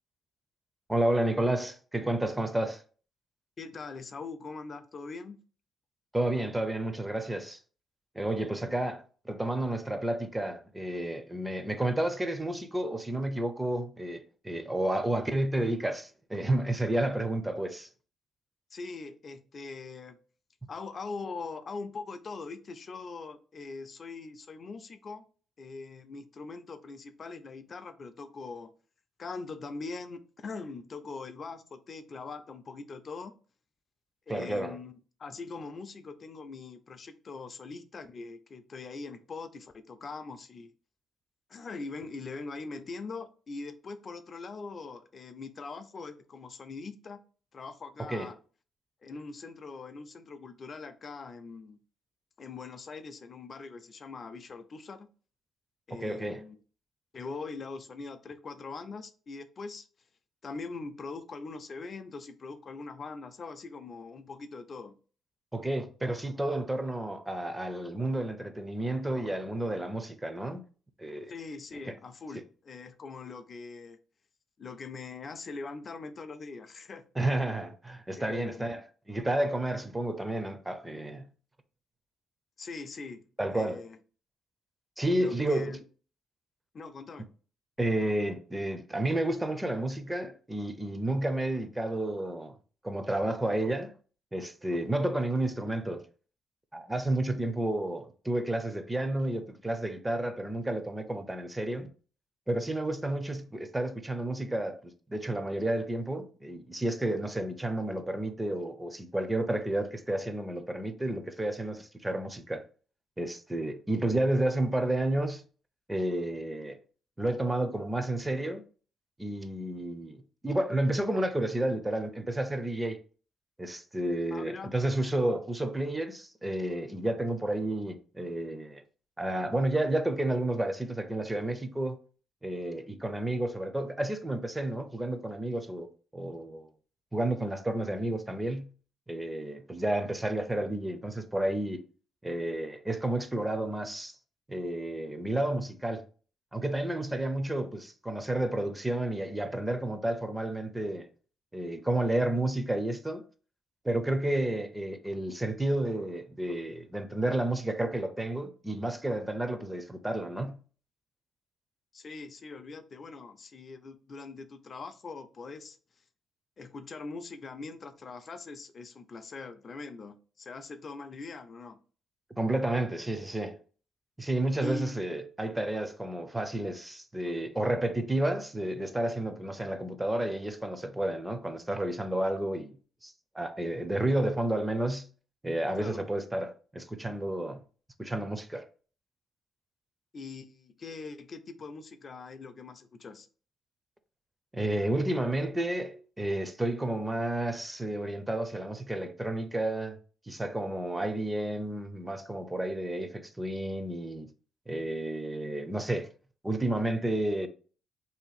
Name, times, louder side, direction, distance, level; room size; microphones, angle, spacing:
voice 1, 0.9-2.8 6.1-7.6 8.1-17.9 34.3-34.8 48.0-48.3 55.9-56.4 65.5-70.6 71.0-71.3 71.9-72.0 77.2-78.8 79.1-81.3 83.4-83.8 85.0-85.8 87.8-92.6 92.8-93.9 94.3-96.0 96.7-101.9 102.5-112.7 113.2-115.4 115.9-116.8 117.2-118.6 119.2-123.0 123.6-128.8 129.2-132.0 132.4-135.9 136.1-136.7 137.1-138.7 139.1-141.8 142.2-144.1 144.5-146.0 146.5-151.1 151.5-153.2 153.8-160.6 172.4-173.6 174.2-182.8 183.0-185.1 185.4-187.6 188.0-188.7 194.5-200.0 200.3-204.3 204.7-206.1 206.4-207.5, right 1 dB, 10° right, 0.5 m, -31 dB
voice 2, 3.6-5.4 18.7-20.2 20.7-25.3 25.6-28.7 29.2-33.3 34.3-40.7 41.5-47.2 47.5-48.4 49.0-51.8 52.4-55.1 55.9-56.6 57.1-59.9 60.4-65.0 71.3-74.0 74.6-77.0 78.1-78.7 82.6-83.3 83.5-84.0 85.2-85.8 86.7-87.3 124.3-124.7 161.9-165.8 166.6-171.8 174.6-174.9 185.8-186.0 190.1-193.3, left 4 dB, 45° left, 0.5 m, -42 dB
2.7 x 2.5 x 4.0 m
cardioid pair, 90°, 0 cm